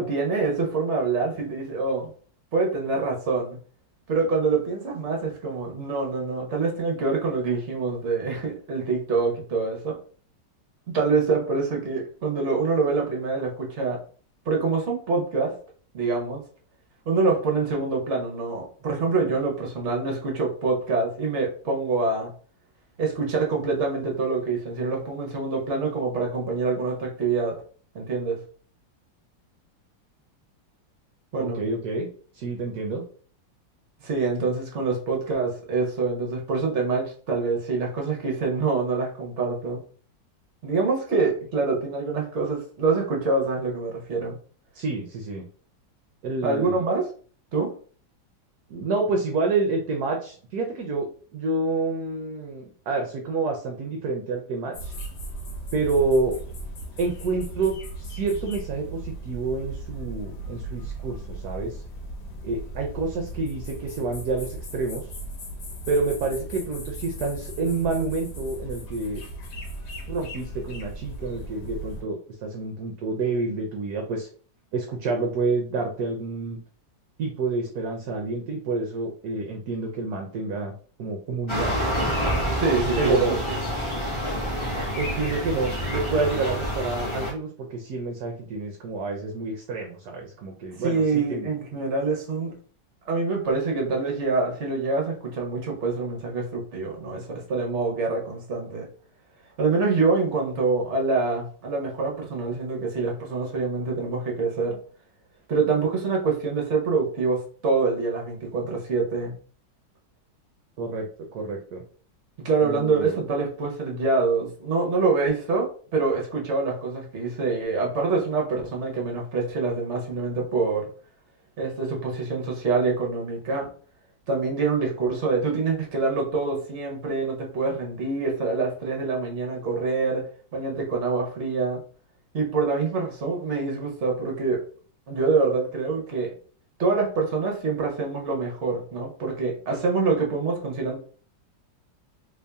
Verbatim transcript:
tiene, es su forma de hablar, si te dice, oh, puede tener razón. Pero cuando lo piensas más es como, no, no, no, tal vez tenga que ver con lo que dijimos de el TikTok y todo eso. Tal vez sea por eso que cuando lo- uno lo ve la primera vez lo escucha, porque como son podcasts, digamos, uno los pone en segundo plano, no. Por ejemplo, yo en lo personal no escucho podcasts y me pongo a escuchar completamente todo lo que dicen, sino los pongo en segundo plano como para acompañar alguna otra actividad, ¿entiendes? Ok, Bueno, ok. Sí, te entiendo. sí, entonces con los podcasts eso, entonces por eso te match tal vez, sí, las cosas que dicen no, no las comparto. Digamos que, claro, tiene algunas cosas, lo has escuchado, sabes a lo que me refiero. Sí, sí, sí. ¿Alguno El... más? ¿Tú? No, pues igual el, el Temach, fíjate que yo, yo, mm, a ver, soy como bastante indiferente al Temach, pero encuentro cierto mensaje positivo en su, en su discurso, ¿sabes? Eh, hay cosas que dice que se van ya a los extremos, pero me parece que de pronto si estás en un mal momento en el que rompiste con una chica, en el que de pronto estás en un punto débil de tu vida, pues escucharlo puede darte algún tipo de esperanza aliento y por eso eh, entiendo que el man tenga como, como un rap, Sí, sí, sí, pero claro. entiendo que no te pueda llegar a gustar a algunos porque sí el mensaje que tiene es como a veces muy extremo, ¿sabes? Como que, bueno, sí, Sí, que, en general es un... A mí me parece que tal vez llega, si lo llegas a escuchar mucho puede ser un mensaje destructivo, ¿no? Eso, estar en modo guerra constante. Al menos yo en cuanto a la, a la mejora personal siento que sí, las personas obviamente tenemos que crecer, pero tampoco es una cuestión de ser productivos todo el día, las veinticuatro siete. correcto, correcto. Claro, hablando de eso, Mm, tal vez puede ser Yados. No, no lo he visto, pero he escuchado las cosas que dice. Y aparte es una persona que menosprecia a las demás simplemente por este, su posición social y económica. También tiene un discurso de tú tienes que darlo todo siempre, no te puedes rendir, sal a las tres de la mañana a correr, bañate con agua fría. Y por la misma razón me disgusta, porque yo de verdad creo que todas las personas siempre hacemos lo mejor, ¿no? Porque hacemos lo que podemos considerar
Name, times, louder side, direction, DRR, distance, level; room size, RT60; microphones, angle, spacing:
voice 1, 0.0-2.1 2.5-3.6 4.1-10.0 10.9-14.0 14.4-15.5 15.9-16.4 17.1-22.3 23.0-27.5 27.9-28.4 31.3-31.6 34.0-39.8 40.6-44.3 46.4-47.1 47.5-47.7 82.6-83.4 90.8-92.5 93.1-98.9 99.6-104.8 105.5-109.3 112.4-120.8 121.6-123.7 124.3-130.3 130.5-131.8 132.3-134.6 135.1-136.3 136.8-141.0, right 4 dB, 45° right, 0 dB, 1.1 m, -25 dB
voice 2, 31.4-32.1 32.3-33.0 44.7-45.4 46.2-46.8 48.7-54.9 55.7-56.4 57.0-57.7 58.0-61.8 62.4-65.1 65.9-69.2 70.1-74.3 74.7-76.6 77.2-80.7 81.0-82.2 83.0-83.3 85.0-91.5 110.8-111.8 112.6-113.1, right 3 dB, 65° right, 1 dB, 1.1 m, -28 dB
sound 1, 54.7-72.0, right 1 dB, 70° left, 1.4 m, -37 dB
sound 2, 81.5-87.3, equal, 25° left, 0.6 m, -28 dB
3.2 x 2.7 x 3.4 m, 0.43 s
omnidirectional pair, 2.0 m